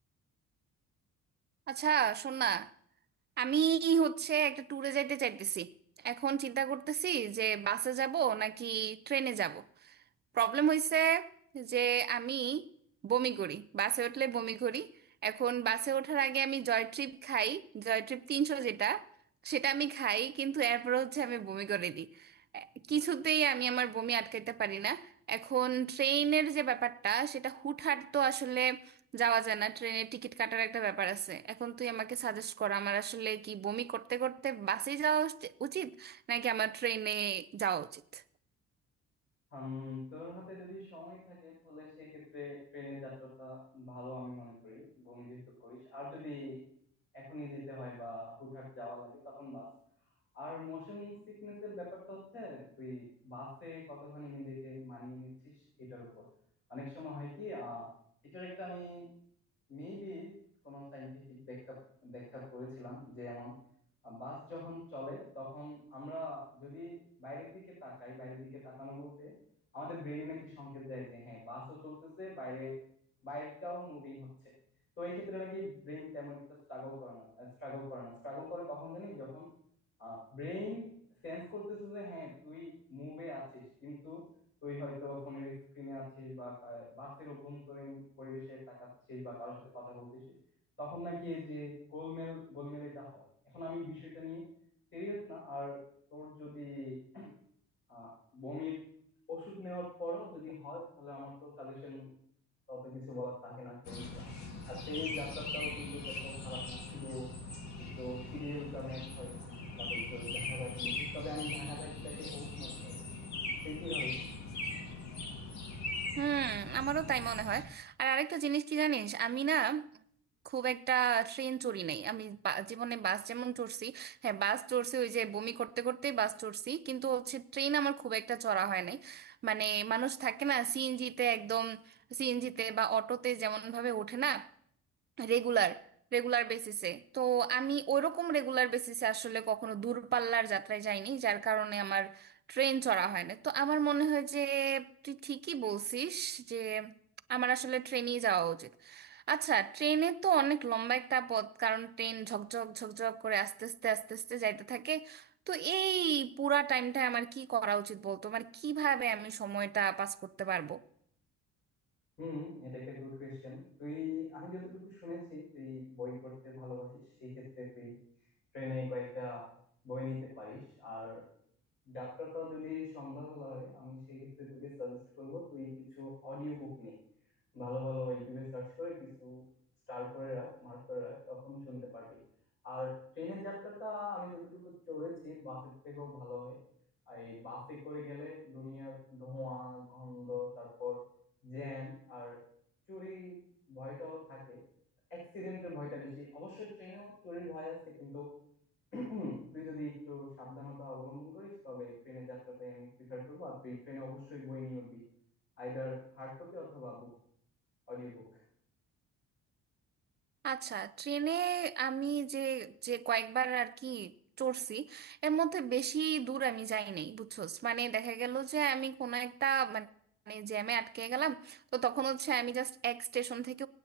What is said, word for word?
আচ্ছা, শোন না। আমি হচ্ছে একটা ট্যুরে যাইতে চাইতেছি। এখন চিন্তা করতেছি যে বাসে যাব নাকি ট্রেনে যাব। প্রবলেম হয়েছে যে আমি বমি করি, বাসে উঠলে বমি করি। এখন বাসে ওঠার আগে আমি জয় ট্রিপ খাই, জয় ট্রিপ তিনশো যেটা, সেটা আমি খাই, কিন্তু এরপর হচ্ছে আমি বমি করে দিই। এ, কিছুতেই আমি আমার বমি আটকাইতে পারি না। এখন ট্রেনের যে ব্যাপারটা, সেটা হুটহাট তো আসলে যাওয়া যায় না, ট্রেনের টিকিট কাটার একটা ব্যাপার আছে। এখন তুই আমাকে সাজেস্ট কর, আমার আসলে কি বমি করতে করতে বাসে যাওয়া উচিত উচিত, নাকি আমার ট্রেনে যাওয়া উচিত? আম, তোর হাতে যদি সময় থাকে তাহলে সেক্ষেত্রে ট্রেনের যাত্রাটা ভালো আমি মনে করি, বমি যেহেতু করিস। আর যদি এখনই যেতে হয় বা হুটহাট যাওয়া লাগে তখন বাস। আর মোশন সিকনেস এর ব্যাপারটা হচ্ছে তুই বাসে কতখানি নিজেকে মানিয়ে নিচ্ছিস এটার উপর। অনেক সময় হয় কি আহ এটার একটা আমি মেবি কোনো সাইন্টিফিক ব্যাখ্যা ব্যাখ্যা পড়েছিলাম যে এমন আহ, বাস যখন চলে তখন আমরা যদি বাইরের দিকে তাকাই, বাইরের দিকে তাকানো বলতে আমাদের ব্রেন নাকি সংকেত দেয় যে হ্যাঁ বাসও চলতেছে, বাইরে বাইরেটাও মুভিং হচ্ছে। তো এই ক্ষেত্রে নাকি ব্রেন তেমন একটা স্ট্রাগল করে না, স্ট্রাগল করে না স্ট্রাগল করে কখন জানি, যখন ব্রেইন সেন্স করতেছে যে হ্যাঁ তুই মুভে আছিস, কিন্তু তুই হয়তো ফোনের স্ক্রিনে আছিস বা আহ, বাসের অভ্যন্তরীণ পরিবেশে তাকাচ্ছিস বা কারোর সাথে কথা বলতেছিস, তখন নাকি এই যে গোলমেল গোলমেল এটা হয়। এখন আমি বিষয়টা নিয়ে সিরিয়াস না। আর তোর যদি আহ বমির ওষুধ নেওয়ার পরও যদি হয় তাহলে আমার তো সাজেশন তত কিছু বলার থাকে না ট্রেনে যাওয়া। আর ট্রেনের যাত্রাটাও কিন্তু তত খারাপ না, শুধু একটু শিডিউলটা ম্যাচ হয় না। তারপর একটু দেখা যায় নিশ্চিত, তবে আমি ঢাকা থেকে পৌঁছানোর পর তুই কি ভাবিস? হুম, আমারও তাই মনে হয়। আর আরেকটা জিনিস কি জানিস, আমি না খুব একটা ট্রেন চড়ি নাই আমি, বা- জীবনে বাস যেমন চড়ছি। হ্যাঁ, বাস চড়ছি, ওই যে বমি করতে করতেই বাস চড়ছি, কিন্তু হচ্ছে ট্রেন আমার খুব একটা চড়া হয় নাই। মানে মানুষ থাকে না সিএনজিতে, একদম সিএনজিতে বা অটোতে যেমন ভাবে ওঠে না, রেগুলার রেগুলার বেসিসে। তো আমি ওইরকম রেগুলার বেসিসে আসলে কখনো দূরপাল্লার যাত্রায় যাইনি, যার কারণে আমার ট্রেন চড়া হয় না। তো আমার মনে হয় যে তুই ঠিকই বলছিস যে আমার আসলে ট্রেনেই যাওয়া উচিত। আচ্ছা, ট্রেনে তো অনেক লম্বা একটা পথ, কারণ ট্রেন ঝকঝক ঝকঝক করে আস্তে আস্তে আস্তে আস্তে যাইতে থাকে। তো এই পুরা টাইমটা আমার কি করা উচিত বলতো, মানে কিভাবে আমি সময়টা পাস করতে পারবো? হুম, এটা একটা গুড কোয়েশ্চেন। তুই, আমি যতটুকু শুনেছি তুই বই পড়তে ভালোবাসিস, সেই ক্ষেত্রে তুই ট্রেনে কয়েকটা বই নিতে পারিস। আর যাত্রাটা যদি সন্ধ্যাবেলা হয় আমি সেই ক্ষেত্রে তোকে সাজেস্ট করব তুই কিছু অডিও বুক নে। ভালো ভালো ইউটিউবে সার্চ করে কিছু স্টার করে রাখ, মার্ক করে রাখ, তখন শুনতে পারবি। আর ট্রেনের যাত্রাটা আমি যতটুকু চড়েছি বাসের থেকেও ভালো হয়। আর এই বাসে করে গেলে দুনিয়ার ধোঁয়া, গন্ধ, তারপর জ্যাম আর চুরি ভয়টাও থাকে, অ্যাক্সিডেন্টের ভয়টা বেশি। অবশ্যই ট্রেনেও চুরির ভয় আছে, কিন্তু তুই যদি একটু সাবধানতা অবলম্বন করিস তবে ট্রেনের যাত্রাটাই আমি প্রিফার করবো। আর তুই ট্রেনে অবশ্যই বই নিয়ে উঠবি, আইদার হার্ড কপি অথবা বুক, অডিও বুক। আচ্ছা, ট্রেনে আমি যে যে কয়েকবার আর কি চড়ছি, এর মধ্যে বেশি দূর আমি যাই নাই, বুঝছোস। মানে দেখা গেল যে আমি কোনো একটা মানে জ্যামে আটকে গেলাম, তো তখন হচ্ছে আমি জাস্ট এক স্টেশন থেকে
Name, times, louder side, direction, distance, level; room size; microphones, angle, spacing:
voice 1, 1.7-2.7 3.4-5.7 6.0-10.0 10.3-12.7 13.0-14.9 15.2-19.1 19.4-38.2 116.2-119.9 120.5-131.8 132.1-134.5 135.2-135.8 136.1-146.9 147.3-160.8 210.4-214.1 214.4-219.9 220.3-223.7, right 9 dB, 35° right, 0.5 m, -32 dB
voice 2, 39.5-46.6 47.1-49.7 50.3-56.2 56.7-57.9 58.3-59.1 59.7-60.3 60.6-63.5 64.0-69.3 69.7-72.7 73.2-74.3 75.0-76.4 76.7-79.5 80.0-80.9 81.2-84.2 84.6-90.2 90.8-94.4 94.9-95.8 96.1-97.3 97.9-98.8 99.3-102.1 102.7-104.2 104.6-107.3 108.0-113.0 113.6-114.3 162.2-167.9 168.5-169.4 169.8-171.2 171.8-176.9 177.5-179.4 179.9-182.2 182.6-186.6 187.1-191.0 191.4-192.4 192.9-194.6 195.1-198.3 198.9-205.0 205.6-207.1 207.9-208.2, left 2 dB, 45° left, 6.0 m, -43 dB
sound 1, 103.8-117.6, left 3 dB, 70° left, 2.1 m, -41 dB
24.0 x 8.9 x 2.9 m
cardioid pair, 95°, 29 cm